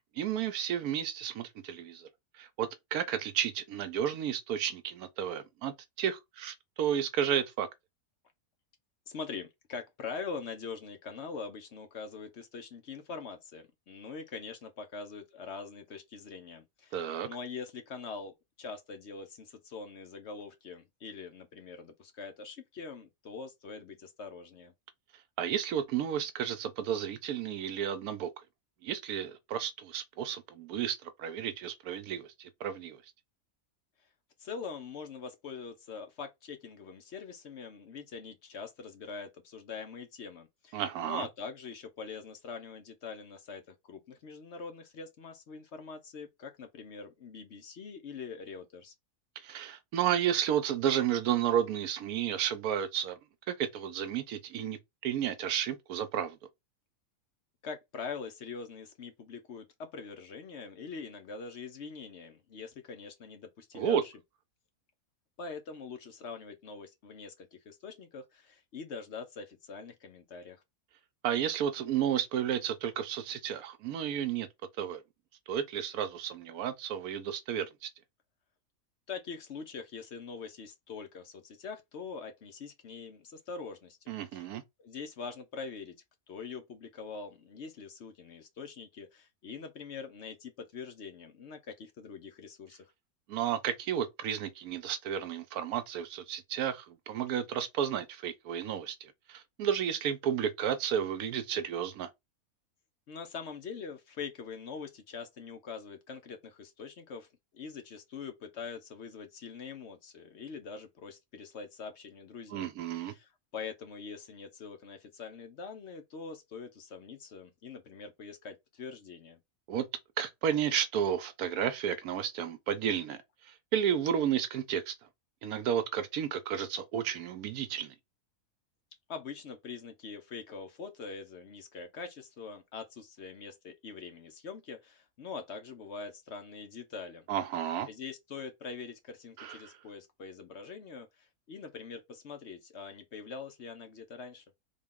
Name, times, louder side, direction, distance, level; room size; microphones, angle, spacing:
voice 1, 0.2-2.1 2.4-7.7 16.9-17.3 25.4-28.3 28.8-33.0 40.7-41.3 49.4-53.2 53.5-56.4 63.7-64.0 71.2-74.5 74.8-75.0 75.5-77.9 84.1-84.6 93.3-102.1 112.5-113.1 119.7-119.9 120.2-123.2 123.7-124.9 125.4-127.9 137.3-137.9 139.4-139.7, right 9 dB, 85° right, 1.1 m, -32 dB
voice 2, 9.1-18.3 18.6-24.7 34.4-48.9 57.6-64.1 65.4-70.6 79.1-84.0 84.3-84.5 84.8-86.0 86.3-92.9 103.1-107.3 107.5-119.4 129.1-137.2 137.9-144.4, left 5 dB, 60° left, 0.9 m, -43 dB
3.7 x 2.3 x 3.5 m
omnidirectional pair, 1.5 m